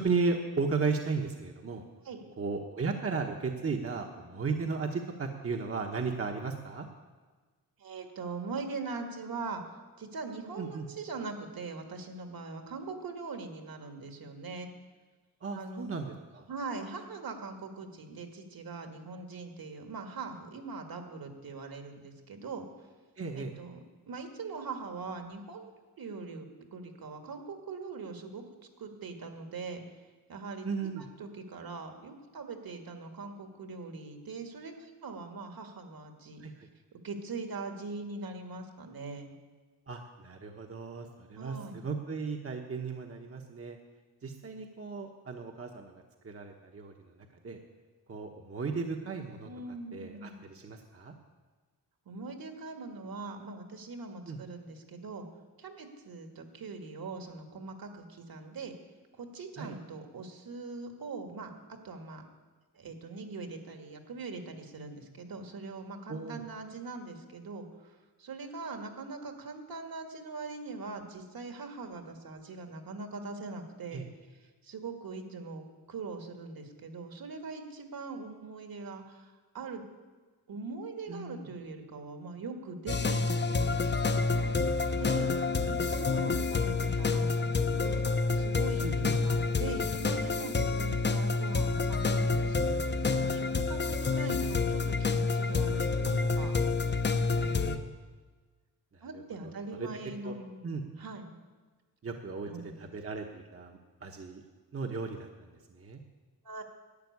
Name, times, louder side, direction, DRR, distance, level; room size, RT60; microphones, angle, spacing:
voice 1, 0.0-1.8 2.4-6.9 10.6-10.9 15.4-16.1 16.3-16.5 23.2-23.5 30.6-31.1 36.4-36.7 39.9-43.8 44.2-45.9 46.2-47.6 48.1-49.5 49.9-51.1 54.3-54.4 59.6-59.8 66.1-66.4 73.9-74.0 81.1-81.5 84.9-85.4 85.9-86.0 88.8-89.1 94.4-94.5 97.4-97.8 98.9-99.1 99.8-99.9 100.2-100.3 100.6-100.8 102.0-104.4 104.7-106.0, right 4 dB, 35° right, 3 dB, 1.1 m, -35 dB
voice 2, 7.8-9.6 10.0-14.7 15.5-15.9 16.5-22.6 23.3-23.8 24.1-25.7 26.0-28.4 28.8-29.8 30.3-30.7 31.0-36.4 36.9-39.4 41.4-41.8 49.4-50.4 52.1-55.3 55.6-58.7 59.1-62.2 62.7-74.0 74.6-79.8 80.5-83.9 85.0-85.3 85.6-88.0 88.3-96.6 99.0-100.6 101.0-101.3 102.4-102.9 106.4-106.6, right 4 dB, 60° right, 4 dB, 1.9 m, -42 dB
sound 1, 82.9-97.8, left 4 dB, 25° left, 0.8 m, -28 dB
12.0 x 7.6 x 9.5 m, 1.4 s
cardioid pair, 95°, 39 cm